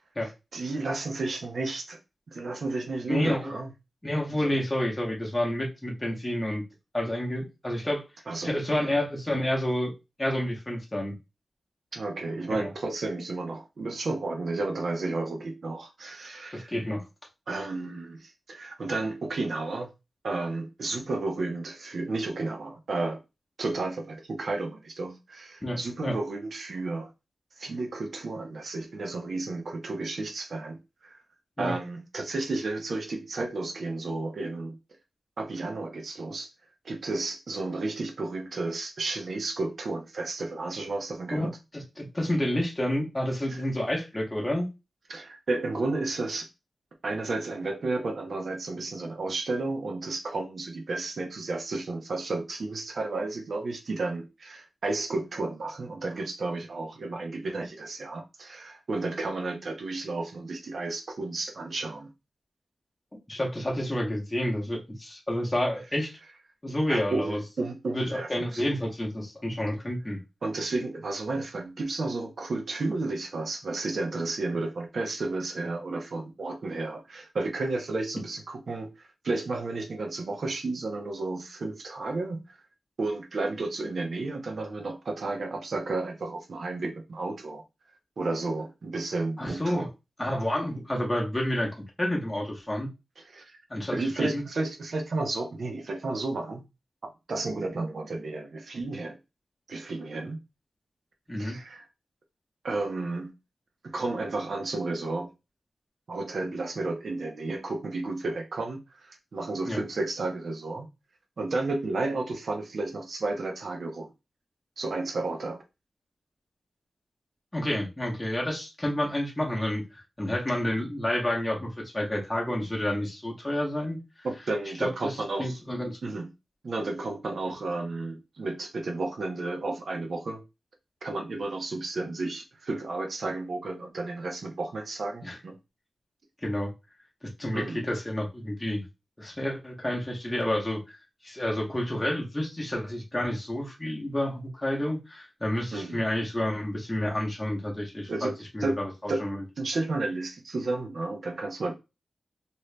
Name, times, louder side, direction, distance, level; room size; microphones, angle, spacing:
voice 1, 0.5-2.0 2.3-3.7 4.3-4.6 8.3-8.9 11.9-16.7 17.5-19.9 20.2-23.2 23.6-27.1 27.6-30.8 31.0-31.2 31.6-34.8 35.4-36.5 36.8-41.5 43.5-43.6 45.1-46.5 47.0-62.1 66.9-68.6 70.4-82.6 83.0-87.6 88.2-89.9 93.3-93.6 93.9-96.6 97.3-99.2 99.7-100.4 101.4-101.9 102.6-103.3 103.8-105.3 106.1-110.9 111.4-114.1 114.8-115.6 124.2-125.6 126.0-126.3 126.6-130.4 131.0-135.6 137.5-137.8 145.7-146.0 148.1-148.3 148.6-148.8 149.1-149.2 149.6-151.7, right 3 dB, 60° right, 0.8 m, -32 dB
voice 2, 3.1-3.4 4.0-6.6 6.9-8.0 8.4-9.9 10.2-11.2 12.5-12.7 16.5-17.0 25.6-26.2 31.6-31.7 41.3-44.7 63.3-66.1 66.6-67.4 67.9-70.2 89.4-89.9 90.2-92.9 93.7-94.4 101.3-101.6 109.6-109.8 117.5-124.0 124.8-126.0 135.2-135.4 136.4-136.7 137.2-138.8 139.2-141.0 141.2-149.4, left 1 dB, 10° left, 0.8 m, -29 dB
3.0 x 2.7 x 3.3 m
wide cardioid pair, 165°, 0 cm